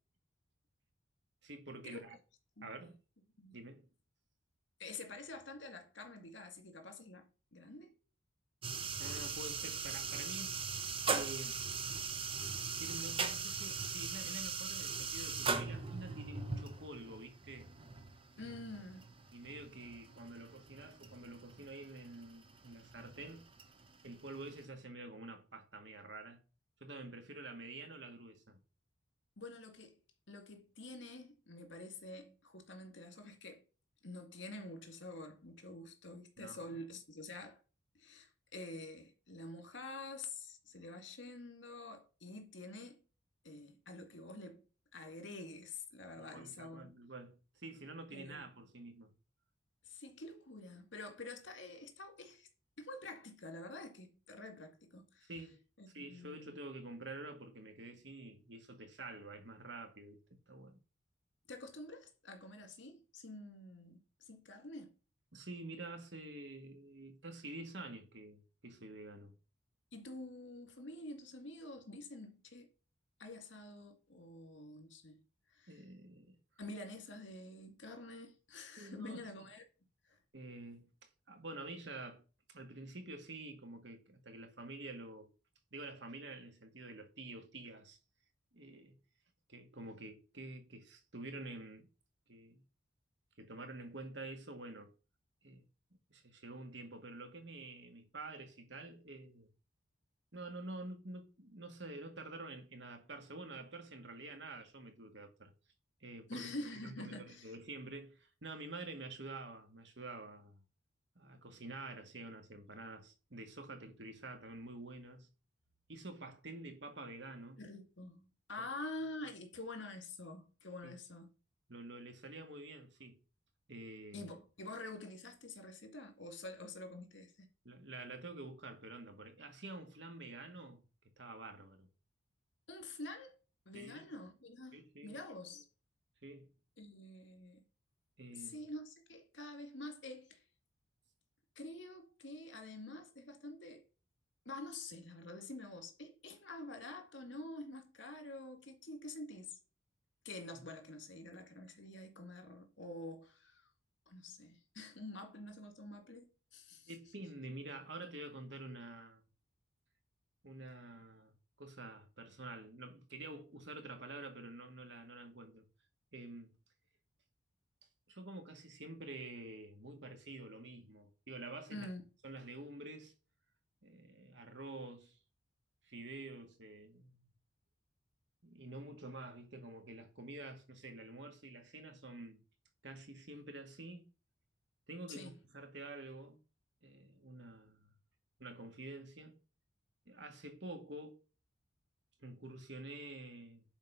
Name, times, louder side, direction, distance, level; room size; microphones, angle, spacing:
voice 1, 1.4-2.2 2.6-2.9 3.5-3.9 9.0-11.6 12.8-17.7 18.4-18.5 19.3-23.4 24.0-26.4 26.8-28.6 36.4-36.8 46.2-49.1 55.3-55.6 55.9-60.8 65.3-69.3 75.7-76.4 78.8-79.2 80.3-80.9 81.3-82.2 82.5-85.3 85.7-88.0 88.5-89.0 89.5-91.9 92.3-92.6 93.4-94.9 95.4-95.6 96.1-99.5 100.3-105.5 106.0-106.5 106.8-110.6 111.2-115.3 115.9-117.6 118.6-118.7 120.8-121.0 121.7-123.2 123.7-124.3 127.6-130.8 131.2-131.9 133.7-134.1 134.7-135.2 136.2-136.5 138.2-138.6 150.5-150.6 156.9-159.2 160.4-165.6 166.1-166.5 168.1-171.9 172.2-173.1 173.8-175.1 175.8-177.3 178.4-182.4 182.8-184.1 184.9-186.4 186.8-187.9 188.4-189.4 190.1-191.2 192.2-193.6, right 2 dB, 65° right, 2.1 m, -48 dB
voice 2, 2.6-2.9 3.4-3.6 4.8-7.9 18.4-19.2 29.4-30.0 30.3-33.6 34.0-37.6 37.9-43.0 43.4-44.6 44.9-46.9 48.1-48.4 49.8-52.5 52.8-55.3 55.8-56.6 61.5-64.9 69.9-72.7 73.2-75.2 75.5-75.8 76.6-79.6 80.0-80.2 106.3-107.6 117.6-121.3 124.1-127.5 132.7-133.4 133.7-135.6 136.8-137.6 138.3-140.4 141.6-143.8 144.5-149.6 150.2-153.6 154.1-156.9 171.7-172.1 185.1-185.4, left 2 dB, 70° left, 2.3 m, -48 dB
sound 1, 8.6-24.6, right 5 dB, 30° right, 0.9 m, -40 dB
10.5 x 4.4 x 5.7 m
head